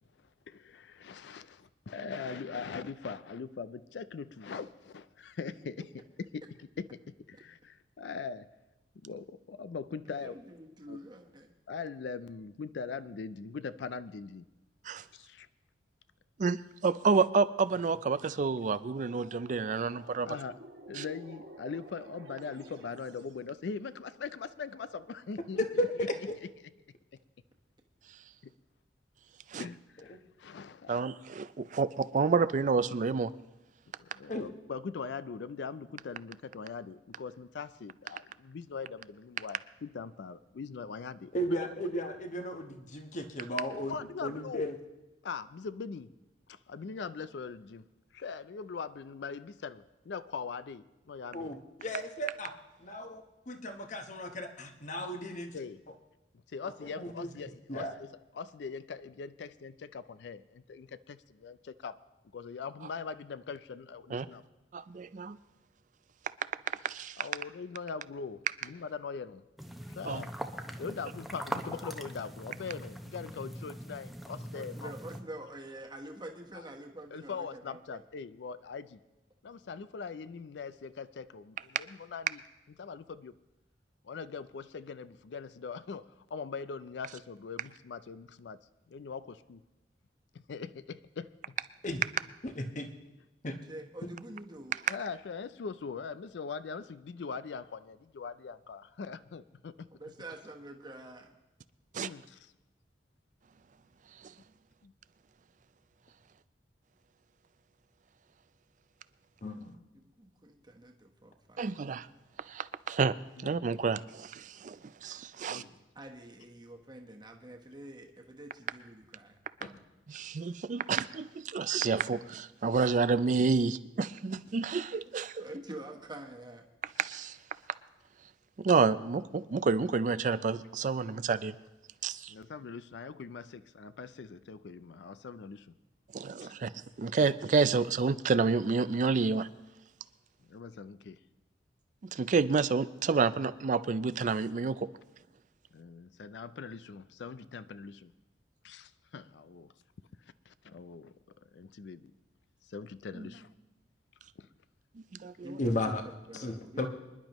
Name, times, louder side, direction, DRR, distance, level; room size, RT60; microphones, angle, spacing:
voice 1, 0.5-5.9 6.3-6.4 6.8-7.0 7.3-8.5 9.0-10.4 10.9-11.0 11.7-14.4 15.1-15.5 20.2-20.6 20.9-25.6 28.4-28.5 29.6-31.1 34.0-41.6 43.9-44.7 45.2-46.1 46.5-47.8 48.1-51.6 55.5-55.8 56.5-58.1 58.3-62.0 62.3-64.4 67.2-69.4 70.0-70.3 70.8-74.9 76.5-76.6 77.1-79.0 79.4-82.4 82.8-83.4 84.0-88.6 88.9-89.6 90.3-91.6 94.9-99.9 102.0-102.5 104.8-104.9 113.4-113.6 115.5-115.7 132.3-135.8 136.4-136.5 140.4-141.2 145.7-148.1 148.6-149.7 150.5-151.1 151.5-152.1 152.7-153.4 154.4-154.5, left 5 dB, 75° left, 14 dB, 0.4 m, -41 dB
voice 2, 10.2-11.5 34.1-34.3 74.5-78.0 93.7-94.8 99.9-101.4 109.9-111.7 115.5-119.4 122.1-122.2 125.4-126.7 153.1-153.4 155.4-156.9, right 1 dB, 25° right, 2 dB, 1.2 m, -47 dB
voice 3, 16.4-20.3 21.0-21.1 29.5-29.6 30.9-33.3 64.1-64.3 64.7-65.4 66.8-67.3 70.0-70.2 101.9-102.1 104.2-104.3 111.6-112.1 112.5-113.1 113.4-114.8 115.0-115.6 120.1-122.2 122.6-125.5 127.0-127.4 128.6-131.6 132.0-132.3 136.1-136.7 137.0-139.5 142.1-144.9 155.0-155.5, right 4 dB, 45° right, 15 dB, 0.4 m, -29 dB
sound 1, 17.7-23.4, right 1 dB, 75° right, 1.7 m, -52 dB
voice 4, 25.6-25.9 30.1-30.2 34.3-34.5 41.3-44.8 51.3-52.5 52.8-55.5 56.6-57.3 57.7-57.9 91.8-92.0 92.4-92.9 93.4-93.6 109.4-109.7 119.6-119.7 155.6-156.0 156.3-156.9, left 1 dB, 45° left, 6 dB, 1.1 m, -35 dB
sound 2, 69.6-75.2, equal, ahead, 0.7 m, -42 dB
26.0 x 10.5 x 3.0 m, 1.0 s
head